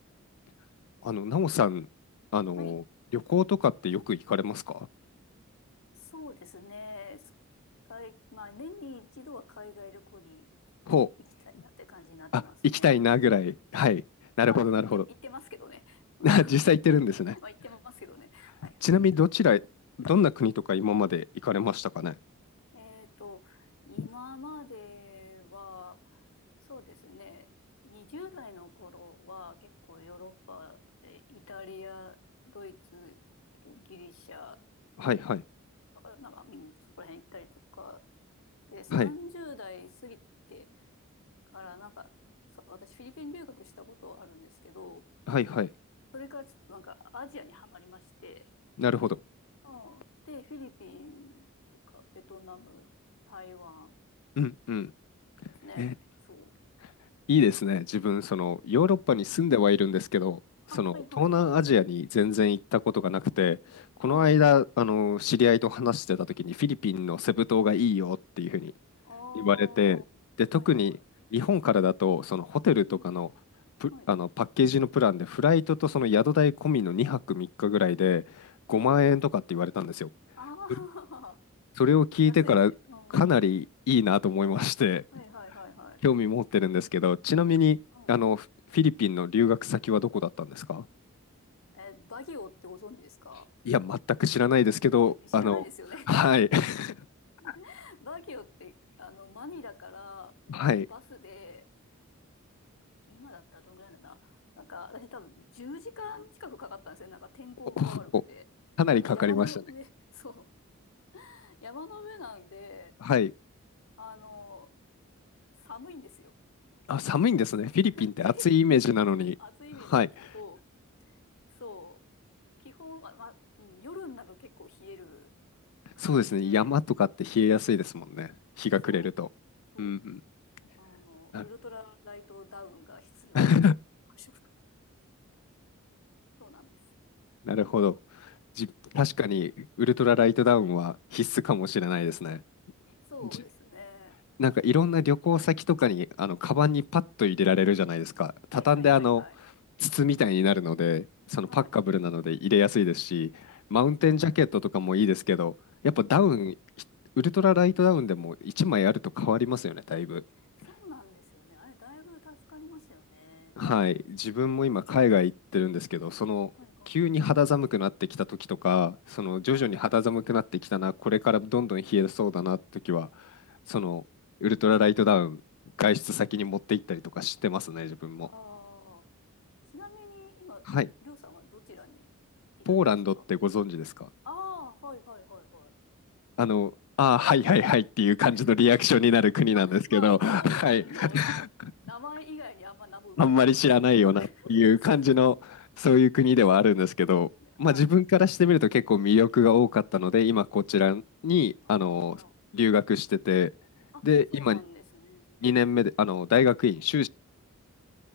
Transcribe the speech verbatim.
あの、なおさん、あはい、の、旅行とかってよく行かれますか？そうですね。海まあ、年に一度は海外旅行にほう。行きたいなって感じになってあ、ますね。行きたいなぐらい。はい。なるほど、まあ、なるほど。行って行ってますけどね。実際行ってるんですね。まあ、行ってますけどね。はいはい。ちなみにどちら、どんな国とか今まで行かれましたかね？えっと、今までは、そうですね、にじゅう代の頃は結構ヨーロッパでイタリア、ドイツ、ギリシャ、はいはい。なんかみんなそこら辺行ったりとか、で、はい。さんじゅう代過ぎてからなんか、そう私フィリピン留学したことあるんですけど、はいはい。それからちょっとなんかアジアにはまりまして、なるほど。うんで、フィリピンとかベトナム、台湾うんうん。ですね。え、そう。いいですね。自分、その、ヨーロッパに住んではいるんですけど、あ、その、はいはい。東南アジアに全然行ったことがなくて、この間、あの、知り合いと話してた時に、フィリピンのセブ島がいいよっていうふうにあ言われて、で、あ、はいはい。特に日本からだと、そのホテルとかの、プはい。あのパッケージのプランで、フライトとその宿代込みのにはくみっかぐらいでごまん円とかって言われたんですよ。ああ、それを聞いてから安い。うん。かなりいいなと思いまして、はいはいはいはい。興味持ってるんですけど、ちなみに、うん。あの、フィリピンの留学先はどこだったんですか？え、バギオってご存知ですか？いや、全く知らないですけど、知らないあの、ですよね。はい。バギオってあのマニラからはい。バスで今だったらどのぐらいだな、なんか私多分じゅうじかん近くかかったんですよ。なんか天候が悪おおくて、かなりかかり山ましたね。の上、そう山の上なんで、はい。あの寒いんですよ。あ、寒いんですね。フィリピンって暑いイメージなのに。暑いイメージはい。なんですけど、そう基本は、まあ、うん、夜になると結構冷えるそうですね。山とかって冷えやすいですもんね。日が暮れるそうと。うんうそん。うあのウな ルトラライトダウンが必要な場所。そうなんです。なるほど。じ、確かにウルトラライトダウンは必須かもしれないですね。じ、そうですね。なんかいろんな旅行先とかにあのカバンにパッと入れられるじゃないですか。畳んはいはいであのはいはい。筒みたいになるので、そのパッカブルなので入れやすいですし、マウンテンジャケットとかもいいですけど、やっぱダウン、ひウルトラライトダウンでもいちまいあると変わりますよね、だいぶ。そうなんですよね。あれだいぶ助かりますよね。はい、自分も今海外行ってるんですけど、そのはいはい。急に肌寒くなってきた時とか、その徐々に肌寒くなってきたな、これからどんどん冷えそうだなって時は、そのウルトラライトダウン、外出先に持って行ったりとかしてますね、自分も。ああ、ちなみに今、はい、りょうさんはどちらにいらっポーランドっしゃるんですか？てご存知ですか？ああ、はいはいはいはい。あの、ああ、はいはいはいっていう感じのリアクションになる国なんですけど、まあ、はい、名前以外にあんま何も浮あんまりかばないですけど。知らないよなっていう感じの、そういう国ではあるんですけど、まあ、自はい。分からしてみると結構魅力が多かったので、今こちらにあのうん。留学してて、あ、で、今そうなんですね。にねんめで、あの大学院修士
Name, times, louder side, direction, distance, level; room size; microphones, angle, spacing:
voice 1, 1.0-1.9 2.3-2.8 3.1-4.9 10.9-11.1 12.3-12.4 12.8-14.0 14.4-15.0 16.2-17.3 18.8-19.6 20.0-22.1 24.0-24.1 35.0-35.4 38.9-39.1 45.3-45.7 48.8-49.2 54.4-54.9 55.8-55.9 57.3-60.4 60.7-68.7 69.3-70.0 70.4-71.0 71.3-73.3 73.8-80.1 81.8-82.7 83.1-85.0 86.0-87.8 88.1-88.4 88.7-90.8 93.7-95.6 96.1-96.9 97.4-97.5 100.5-100.9 107.8-107.9 108.8-109.5 113.0-113.3 116.9-119.3 119.9-120.1 126.0-128.3 128.6-129.3 129.8-130.2 131.3-131.5 133.3-133.7 137.4-137.9 138.6-138.7 138.9-142.4 144.4-149.2 149.8-151.0 151.3-153.3 153.7-155.5 155.8-156.5 157.2-160.2 163.6-166.5 166.9-172.6 172.8-173.1 173.7-174.0 174.4-175.4 175.8-178.3 180.7-180.9 182.7-184.1 186.4-186.7 187.0-191.5 193.2-197.3 197.6-202.2 202.5-203.5 204.0-204.6 205.4-207.1, left 8 dB, 85° left, 0.4 m, -24 dB
voice 2, 6.0-7.3 7.9-10.5 11.5-13.0 14.4-14.6 14.9-16.8 17.3-18.8 22.7-26.2 26.7-27.5 27.8-32.2 32.4-33.2 33.6-34.6 36.0-37.5 37.7-38.0 38.7-40.2 40.5-40.7 41.5-42.1 42.7-45.0 46.1-48.4 49.6-51.5 51.9-52.9 53.3-53.9 55.5-55.9 56.2-56.5 59.3-59.4 60.7-61.5 64.1-64.3 69.0-70.1 70.5-71.0 72.9-73.1 73.9-74.1 78.8-79.0 80.4-81.4 81.8-81.9 82.2-83.3 85.1-86.0 87.9-88.1 91.7-93.5 95.0-96.1 97.4-98.7 99.0-100.3 100.9-101.7 103.1-108.4 108.9-109.9 110.1-110.4 111.1-112.9 114.0-114.7 115.6-116.3 117.9-120.6 121.5-122.0 122.6-125.3 126.0-126.8 128.9-129.1 129.7-130.0 130.8-133.7 134.2-134.4 136.4-136.7 143.1-144.2 144.8-144.9 148.5-149.4 151.5-151.7 154.0-154.4 160.6-163.5 166.6-167.0 169.5-169.7 176.2-176.4 178.2-179.0 179.7-180.6 181.0-182.1 182.6-183.2 184.2-185.7 188.3-188.5 189.6-191.5 191.9-193.7 194.1-194.5 194.8-195.1 197.4-197.9 201.6-202.3 203.9-204.1 204.3-205.4, left 4 dB, 65° left, 0.9 m, -45 dB
11.5 x 4.5 x 5.9 m
head